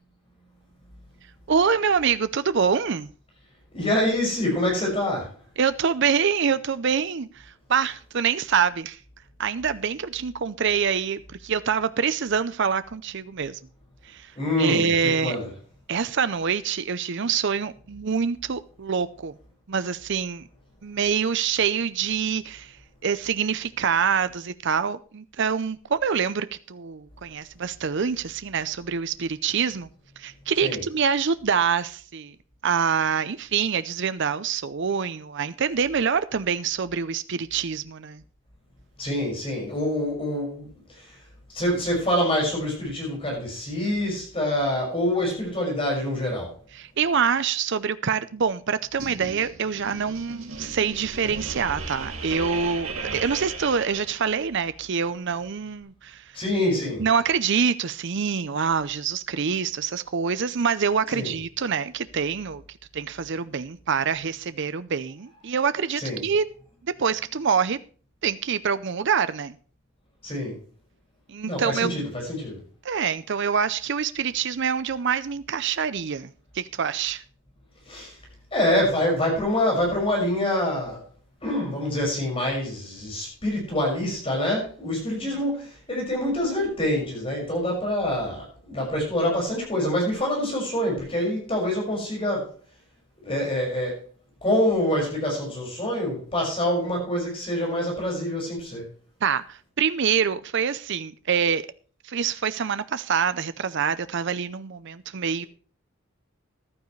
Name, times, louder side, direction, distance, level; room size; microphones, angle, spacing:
voice 1, 1.5-3.1 5.6-9.0 9.4-13.6 14.0-15.4 15.9-19.3 19.7-20.5 20.8-22.8 23.0-29.9 30.2-32.4 32.6-38.2 46.7-56.4 57.0-66.4 66.8-67.8 68.2-69.6 71.3-72.0 72.8-77.2 99.2-101.7 102.0-105.5, right 6 dB, 60° right, 0.6 m, -25 dB
voice 2, 3.7-5.3 14.4-14.9 15.2-15.5 30.6-30.8 39.0-40.7 40.9-41.2 41.5-46.5 56.3-57.0 61.1-61.3 66.0-66.2 70.2-70.6 71.4-72.6 77.8-78.1 78.5-81.0 81.4-92.5 93.2-94.0 94.4-98.8, left 1 dB, 25° left, 5.8 m, -26 dB
sound 1, 49.0-54.6, right 4 dB, 85° right, 2.3 m, -36 dB
14.5 x 12.0 x 3.2 m
head